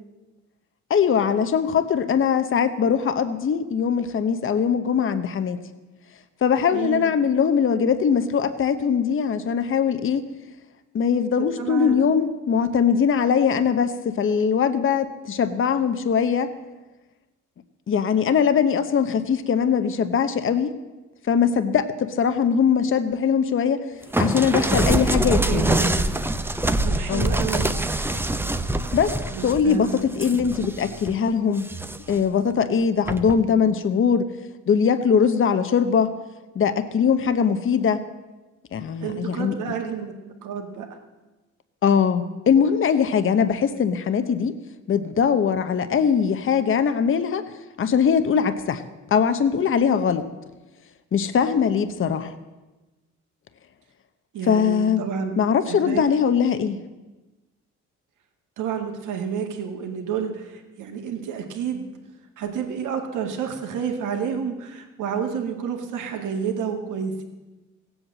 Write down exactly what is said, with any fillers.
أيوه، علشان خاطر أنا ساعات باروح أقضّي يوم الخميس أو يوم الجمعة عند حماتي، فباحاول إن أنا إمم. أعمل لهم الوجبات المسلوقة بتاعتهم دي عشان أحاول إيه، ما يفضلوش طول تمام. اليوم مُعتمدين عليّا أنا بس، فالوجبة تشبّعهم شوية. يعني أنا لبني أصلًا خفيف كمان ما بيشبّعش أوي، فما صدّقت بصراحة إن هُم شدّوا حيلهم شوية عشان أدخّل أي حاجة ياكلوها. طب حلو أوي. بس تقول لي بساطة إيه اللي أنتِ بتأكّليها لهم، آآ بساطة إيه ده عندهم تمن شهور، دول ياكلوا رُز على شوربة، ده أكّليهم حاجة مفيدة، يع انتقاد يعني بقى جه الانتقاد بقى. آه، المهم أي حاجة، أنا باحس إن حماتي دي بتدوّر على أي حاجة أنا أعملها عشان هي تقول عكسها، أو عشان تقول عليها غلط، مش فاهمة ليه بصراحة. يعني طبعًا فما أعرفش أرُد متفهّماكِ. عليها أقول لها إيه. طبعًا متفهّماكِ وإن دول يعني أنتِ أكيد هتبقي أكتر شخص خايف عليهم وعاوزهم يكونوا في صحة جيدة وكويسين.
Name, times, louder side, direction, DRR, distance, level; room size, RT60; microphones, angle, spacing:
voice 1, 0.9-5.6 6.4-10.2 10.9-16.5 17.9-20.7 21.3-23.8 24.2-25.7 27.1-27.3 28.9-29.1 29.4-31.7 32.1-34.3 34.7-36.1 36.5-38.0 38.7-39.6 41.8-44.6 44.9-47.4 47.8-48.8 49.1-50.2 51.1-52.3 54.5-55.1 55.4-56.8, left 7 dB, 45° left, 10 dB, 0.9 m, -21 dB
voice 2, 6.7-7.1 11.4-12.1 25.5-26.0 26.8-27.7 29.3-30.0 30.3-30.4 33.4-33.6 39.0-40.1 40.4-41.0 54.3-55.4 55.7-56.0 58.6-61.9 62.4-67.2, right 7 dB, 85° right, 3 dB, 2.0 m, -30 dB
sound 1, 24.1-31.1 31.6-32.2 33.1-33.4, right 1 dB, 5° right, 0.7 m, -24 dB
16.5 x 8.1 x 7.5 m, 1.1 s
cardioid pair, 90°, 30 cm